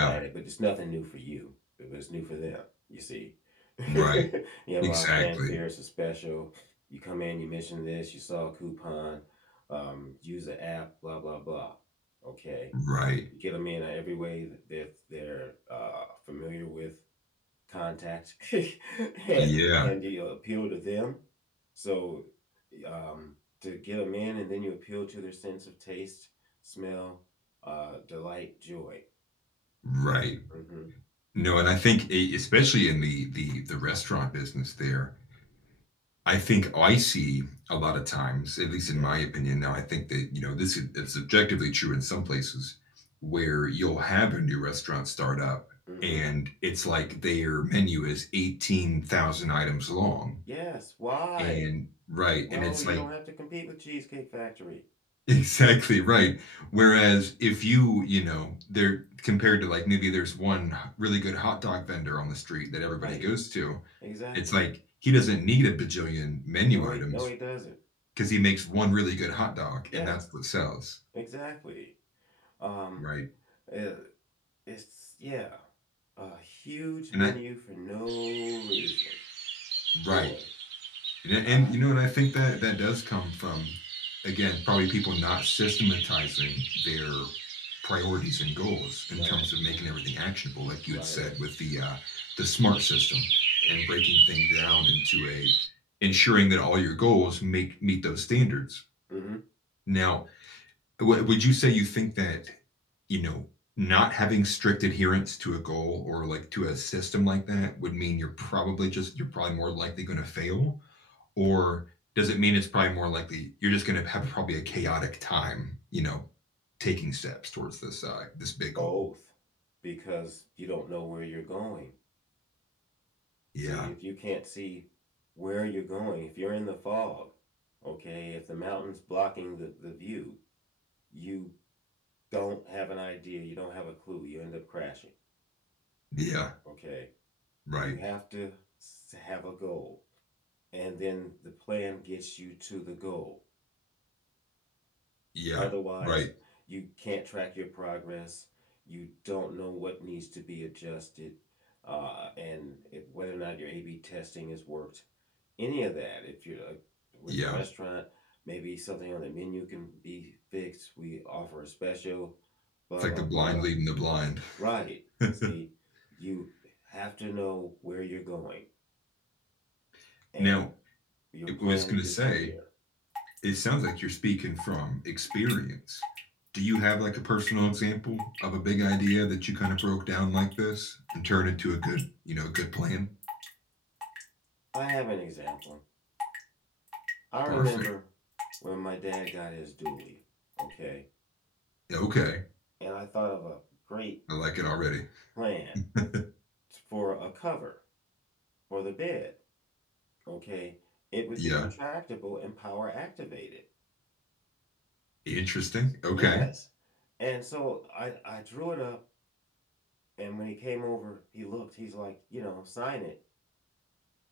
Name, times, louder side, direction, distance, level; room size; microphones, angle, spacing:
voice 1, 0.0-1.5 1.8-9.2 9.7-11.7 12.2-12.7 13.4-16.9 17.7-21.2 21.8-22.3 22.7-23.3 23.6-26.3 26.6-27.2 27.6-29.0 30.5-30.9 38.9-39.1 45.9-46.2 50.5-51.7 52.5-54.8 63.0-63.3 64.0-64.6 66.7-67.8 69.9-70.3 71.1-71.9 72.4-73.1 73.7-74.1 74.7-75.7 76.2-79.0 80.1-80.4 81.5-81.7 89.1-89.4 90.9-91.3 99.1-99.4 118.8-119.2 119.8-121.9 123.6-124.8 125.4-127.3 127.8-130.3 131.1-131.5 132.3-135.1 136.7-137.1 137.8-138.6 138.8-140.0 140.7-143.4 145.6-146.2 146.7-148.4 148.9-151.3 151.9-154.9 155.6-156.8 157.1-158.1 158.5-162.3 162.9-163.6 164.6-165.0 165.4-165.6 166.2-166.5 166.9-168.6 170.3-170.6 171.3-172.6 184.7-185.8 187.3-188.0 188.6-190.2 190.6-191.0 192.8-193.6 193.9-194.2 195.4-195.8 196.7-197.8 198.7-199.3 200.3-200.7 201.1-203.6 206.1-206.6 207.2-209.0 210.2-213.2, right 1 dB, 15° left, 0.6 m, -37 dB
voice 2, 3.9-4.2 4.8-5.6 12.7-13.2 19.4-19.8 29.8-30.4 31.3-35.1 36.3-42.7 43.2-45.6 46.0-50.4 51.4-51.8 52.1-53.0 55.3-63.8 64.3-64.7 65.0-67.2 68.2-70.2 70.4-71.0 73.0-73.2 77.1-77.3 79.9-80.3 81.2-83.7 84.2-87.3 87.8-93.2 93.7-95.5 96.0-98.8 99.9-100.6 101.0-102.5 103.1-103.4 103.8-110.7 111.4-111.8 112.2-116.2 116.8-118.9 123.5-123.9 136.1-136.5 137.7-138.0 145.3-145.7 146.0-146.3 157.3-157.6 163.0-164.6 165.2-165.5 170.4-170.7 171.5-172.5 173.4-176.0 176.5-183.1 187.5-187.9 191.9-192.4 194.3-195.0 195.9-196.2 201.4-201.7 205.3-206.5, left 2 dB, 55° left, 0.7 m, -27 dB
sound 1, 78.1-81.5 82.1-95.7, right 7 dB, 55° right, 0.4 m, -31 dB
sound 2, 173.2-173.4 173.9-174.1 174.6-174.8 175.3-175.5 176.0-176.2 176.5-176.9 177.5-177.6 178.2-178.4 178.8-179.2 179.6-179.8 180.4-180.7 181.1-181.3 181.8-182.0 182.6-182.8 183.2-183.5 184.0-184.2 184.7-184.9 185.5-185.7 186.2-186.4 186.9-187.1 187.7-187.9 188.4-188.7 189.1-189.3 189.9-190.0 190.5-190.7, left 3 dB, ahead, 0.9 m, -36 dB
2.6 x 2.0 x 2.3 m
head